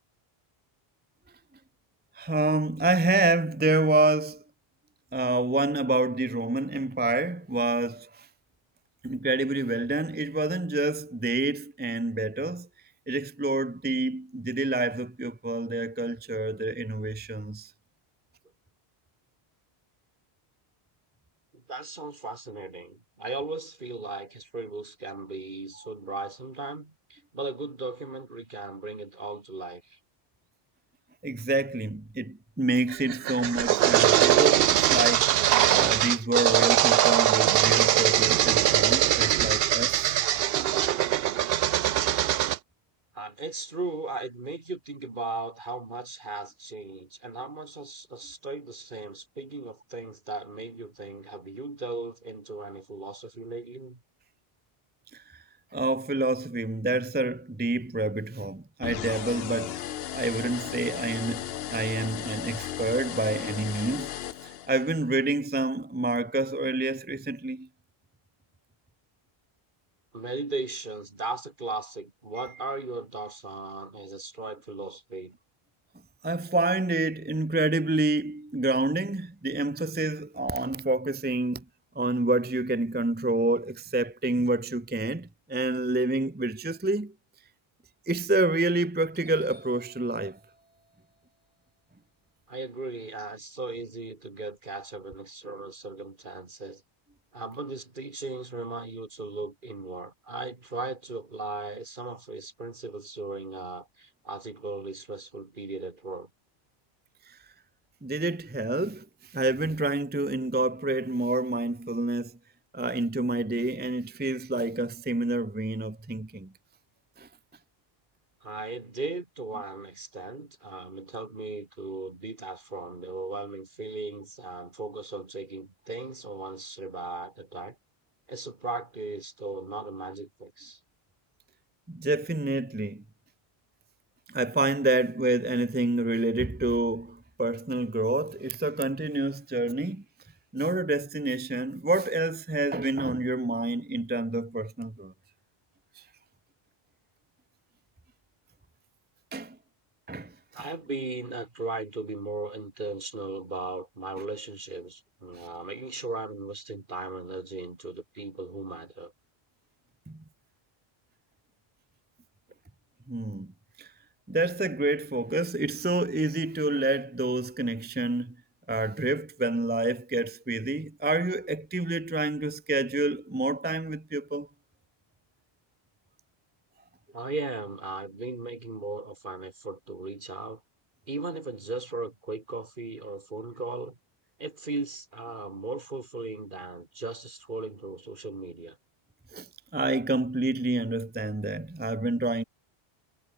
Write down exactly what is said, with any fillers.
Um, I have. There was uh, one about the Roman Empire was incredibly well done. It wasn't just dates and battles. It explored the daily lives of people, their culture, their innovations. That sounds fascinating. I always feel like history books can be so dry sometimes, but a good documentary can bring it all to life. Exactly. It makes it so much relatable. It's like uh, these were real people with real struggles and triumphs, just like us. And it's true, uh, it makes you think about how much has changed and how much has, has stayed the same. Speaking of things that make you think, have you delved into any philosophy lately? Uh, philosophy, that's a deep rabbit hole. I dabble, but I wouldn't say I am, I am an expert by any means. I've been reading some Marcus Aurelius recently. Meditations, that's a classic. What are your thoughts on his Stoic philosophy? I find it incredibly grounding. The emphasis on focusing on what you can control, accepting what you can't, and living virtuously. It's a really practical approach to life. I agree. Uh, it's so easy to get catch up in external circumstances. Uh, but these teachings remind you to look inward. I try to apply some of his principles during a particularly stressful period at work. Did it help? I have been trying to incorporate more mindfulness uh, into my day, and it feels like a similar vein of thinking. I did to one extent. Um, it helped me to detach from the overwhelming feelings and focus on taking things one step at a time. It's a practice, though not a magic fix. Definitely. I find that with anything related to personal growth, it's a continuous journey, not a destination. What else has been on your mind in terms of personal growth? I've been uh, trying to be more intentional about my relationships, uh, making sure I'm investing time and energy into the people who matter. That's a great focus. It's so easy to let those connections uh, drift when life gets busy. Are you actively trying to schedule more time with people? I am. I've been making more of an effort to reach out, even if it's just for a quick coffee or a phone call. It feels uh, more fulfilling than just scrolling through social media. I completely understand that. I've been trying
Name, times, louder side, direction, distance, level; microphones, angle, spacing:
voice 1, 2.1-4.4 5.1-8.3 9.0-12.7 13.1-17.7 31.2-35.4 35.7-40.1 55.1-55.4 55.7-59.8 60.1-61.4 61.7-64.1 64.4-67.7 76.2-81.6 82.0-87.1 88.1-90.4 107.3-107.4 108.0-112.3 112.7-116.5 117.2-117.3 131.9-133.0 134.3-140.0 140.5-145.1 146.0-146.1 149.3-149.6 150.1-150.7 155.4-155.5 160.1-160.2 163.1-163.5 163.8-163.9 164.3-168.3 168.7-174.5 189.3-189.5 189.7-192.4, right 2 dB, 10° right, 0.7 m, -28 dB
voice 2, 21.7-30.0 43.1-54.0 70.1-75.4 92.5-96.8 97.3-106.3 118.4-127.8 128.3-130.8 150.5-159.1 177.1-180.6 181.1-184.0 184.4-188.8, right 3 dB, 55° right, 2.4 m, -37 dB
pneumatic drill, 32.9-42.6, right 12 dB, 70° right, 0.8 m, -22 dB
sound 1, 58.8-65.0, left 11 dB, 75° left, 0.9 m, -35 dB
Doorbell, 89.1-93.3 93.6-95.2, right 1 dB, 40° right, 6.4 m, -58 dB
omnidirectional pair, 1.0 m